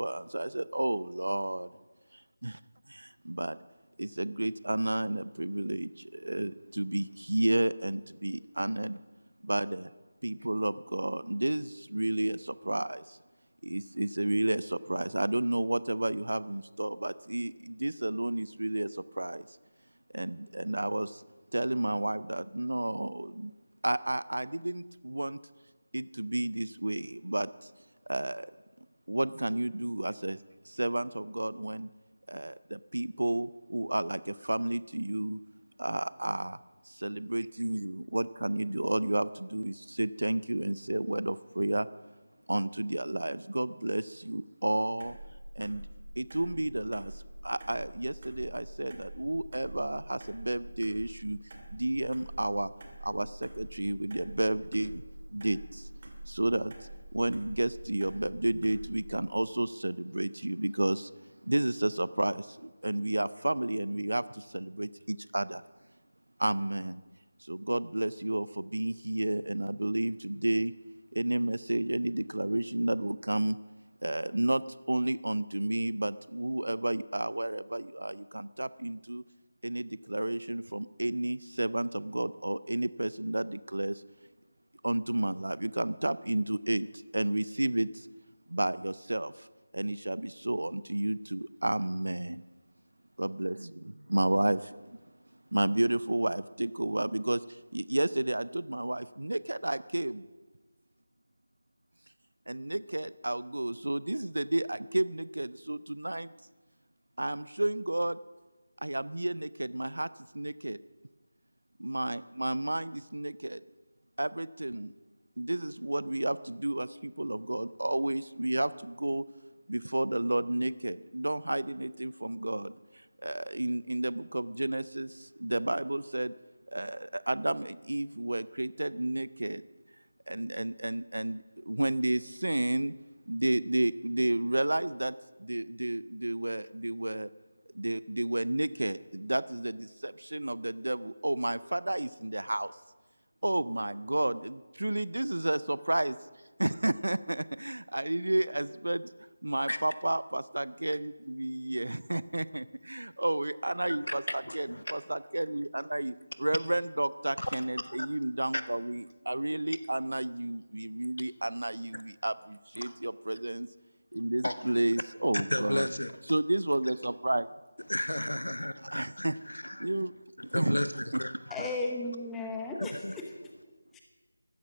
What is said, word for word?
So I said, oh, Lord. But it's a great honor and a privilege uh, to be here and to be honored by the people of God. This is really a surprise. It's, it's a really a surprise. I don't know whatever you have in store, but it, this alone is really a surprise. And and I was telling my wife that, no, I, I, I didn't want it to be this way, but uh, what can you do as a servant of God when uh, the people who are like a family to you uh, are celebrating you? What can you do? All you have to do is say thank you and say a word of prayer onto their lives. God bless you all, and it won't be the last. I, I, yesterday I said that whoever has a birthday should D M our our secretary with their birthday dates, so that when it gets to your birthday date, we can also celebrate you, because this is a surprise, and we are family, and we have to celebrate each other. Amen. So God bless you all for being here, and I believe today any message, any declaration that will come, uh, not only unto me, but whoever you are, wherever you are, you can tap into any declaration from any servant of God or any person that declares unto my life. You can tap into it and receive it by yourself, and it shall be so unto you too. Amen. God bless you. My wife, my beautiful wife, take over, because yesterday I told my wife, naked I came, and naked I'll go. So this is the day I came naked. So tonight I am showing God I am here naked. My heart is naked. My my mind is naked. Everything. This is what we have to do as people of God. Always we have to go before the Lord naked. Don't hide anything from God. Uh, in, in the book of Genesis, the Bible said uh, Adam and Eve were created naked. And and and, and when they sinned, they they, they realized that they, they, they were they were they, they were naked. That is the deception of the devil. Oh, my father is in the house. Oh my God. Truly, this is a surprise. I didn't expect my papa, Pastor Ken, to be here. Oh, we honor you, Pastor Ken. Pastor Ken, we honor you. Reverend Doctor Kenneth Eyim Danka, we really honor you. We really honor you. We appreciate your presence in this place. Oh, God. So this was a surprise. you. Amen.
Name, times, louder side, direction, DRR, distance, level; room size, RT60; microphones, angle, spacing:
voice 1, 0.0-1.7 2.4-2.5 3.2-3.6 4.0-9.0 9.4-9.9 10.2-13.2 13.6-19.5 20.1-21.2 21.5-23.5 23.8-25.4 25.9-27.7 28.1-28.5 29.1-31.9 32.3-35.4 35.8-36.6 36.9-41.9 42.5-45.2 45.6-45.8 46.2-51.4 51.7-52.7 53.0-55.0 55.3-55.9 56.3-56.7 57.1-61.1 61.4-65.6 66.4-67.0 67.4-70.7 71.1-73.6 74.0-74.6 74.9-79.2 79.6-84.0 84.8-86.9 87.1-88.1 88.5-89.5 89.7-92.4 93.2-95.0 95.5-100.2 102.5-106.3 107.2-108.2 108.8-110.1 110.3-110.8 111.8-113.6 114.2-114.9 115.4-119.2 119.7-122.7 123.2-126.3 126.7-129.6 130.3-132.9 133.3-137.3 137.7-142.7 143.4-146.2 146.6-149.1 149.4-163.7 164.1-165.9 166.3-167.5 168.9-169.4 169.8-170.1 170.5-170.8, right 1 dB, 65° right, 18 dB, 0.5 m, -31 dB
sound 1, 45.0-59.2, right 1 dB, 35° right, 2.6 m, -46 dB
voice 2, 154.1-154.8 157.4-158.1 158.5-158.6 161.9-162.0 162.8-162.9 164.4-164.7 165.5-166.1 167.9-169.9 170.5-171.7 172.8-173.2, left 1 dB, 80° left, 12 dB, 0.7 m, -34 dB
voice 3, 171.5-173.2 173.9-174.0, left 2 dB, 5° left, 3 dB, 0.9 m, -35 dB
15.5 x 11.5 x 6.2 m, 1.3 s
figure-of-eight pair, 165°, 0 cm